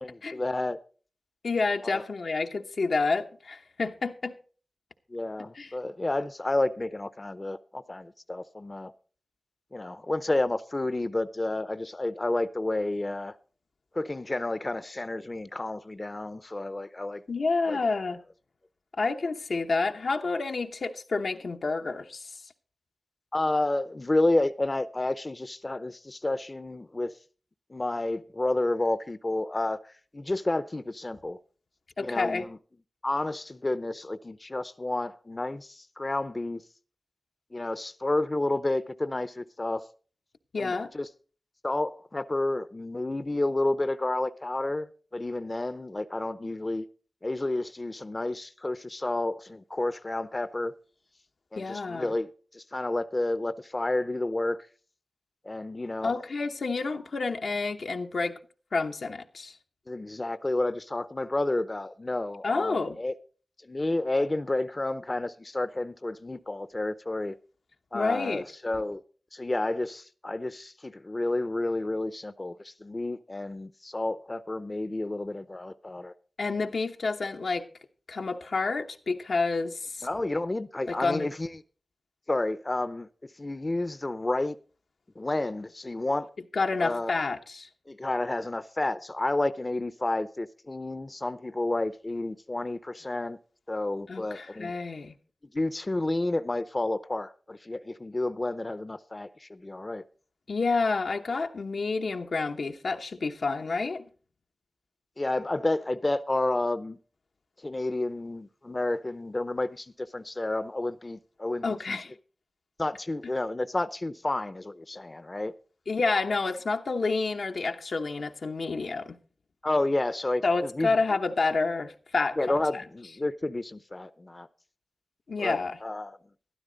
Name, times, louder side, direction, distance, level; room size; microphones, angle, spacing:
voice 1, 0.0-0.8 1.8-2.0 5.1-8.9 9.7-13.3 13.9-17.2 17.7-17.8 23.3-27.1 27.7-31.4 32.0-32.6 33.0-36.6 37.5-39.8 40.6-41.1 41.6-46.9 47.2-50.7 51.5-54.6 55.4-56.1 59.9-63.1 63.6-67.4 67.9-69.0 69.3-76.1 80.0-81.6 82.3-83.1 83.4-84.6 85.2-86.3 86.8-87.1 87.9-93.4 93.7-94.8 95.5-100.0 105.2-107.0 107.6-112.0 112.8-115.5 119.6-120.9 122.4-124.5 125.4-126.2, left 2 dB, 35° left, 0.6 m, -30 dB
voice 2, 1.4-4.3 5.6-5.7 17.3-18.2 19.0-22.4 32.0-32.5 40.5-40.9 51.6-52.2 56.0-58.4 58.7-59.5 62.4-63.0 67.9-68.4 76.4-77.7 78.1-80.1 80.9-81.3 86.5-87.7 94.1-95.1 100.5-104.1 111.6-112.1 115.9-119.2 120.4-122.5 125.3-125.8, left 3 dB, 85° left, 0.9 m, -29 dB
13.5 x 12.0 x 3.9 m
wide cardioid pair, 70°, 0 cm